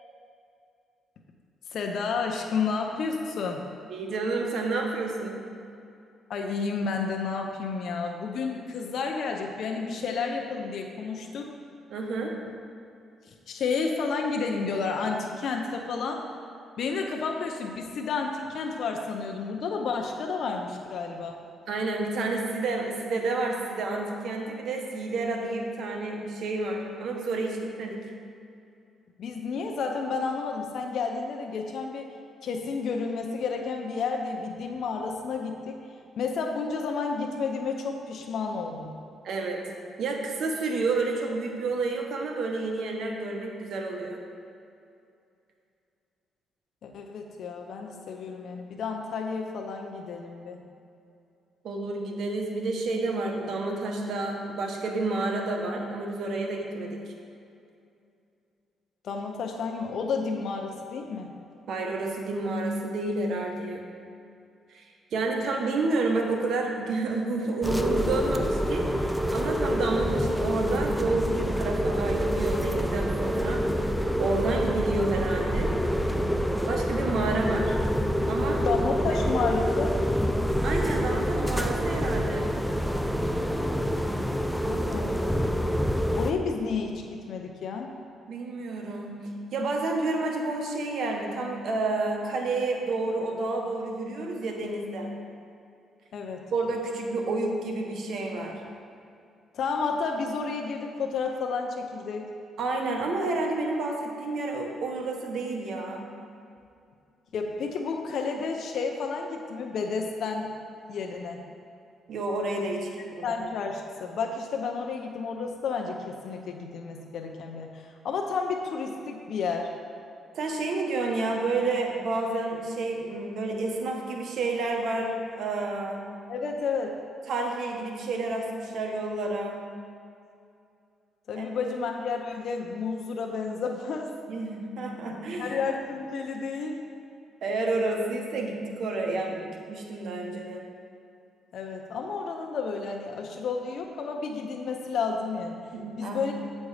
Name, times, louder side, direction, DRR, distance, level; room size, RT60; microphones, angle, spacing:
voice 1, 1.7-3.6 6.3-11.6 13.3-16.2 16.8-21.4 29.2-32.1 32.4-35.8 36.2-38.9 46.8-50.6 59.0-61.3 78.6-80.0 84.6-85.6 86.1-87.9 96.1-96.5 99.5-102.3 107.3-110.5 110.9-111.4 113.2-119.7 126.3-126.9 131.3-134.1 135.4-136.8 141.5-145.6 145.9-146.3, left 4 dB, 65° left, 2 dB, 0.6 m, -31 dB
voice 2, 3.9-5.4 11.9-12.3 21.7-28.0 39.2-39.6 40.0-44.2 51.6-57.1 61.7-63.8 64.7-64.8 65.1-73.6 74.2-75.8 76.7-77.8 78.3-78.7 79.1-79.2 80.6-82.6 88.3-89.2 89.5-95.1 96.5-98.6 102.6-106.0 112.1-113.3 120.3-126.1 127.3-129.6 131.3-131.4 134.3-135.6 137.4-140.7 145.7-146.3, right 3 dB, 65° right, 2 dB, 1.1 m, -30 dB
sound 1, 67.6-86.3, equal, ahead, 0.5 m, -27 dB
8.0 x 5.3 x 4.9 m, 2.5 s
cardioid pair, 90°, 0 cm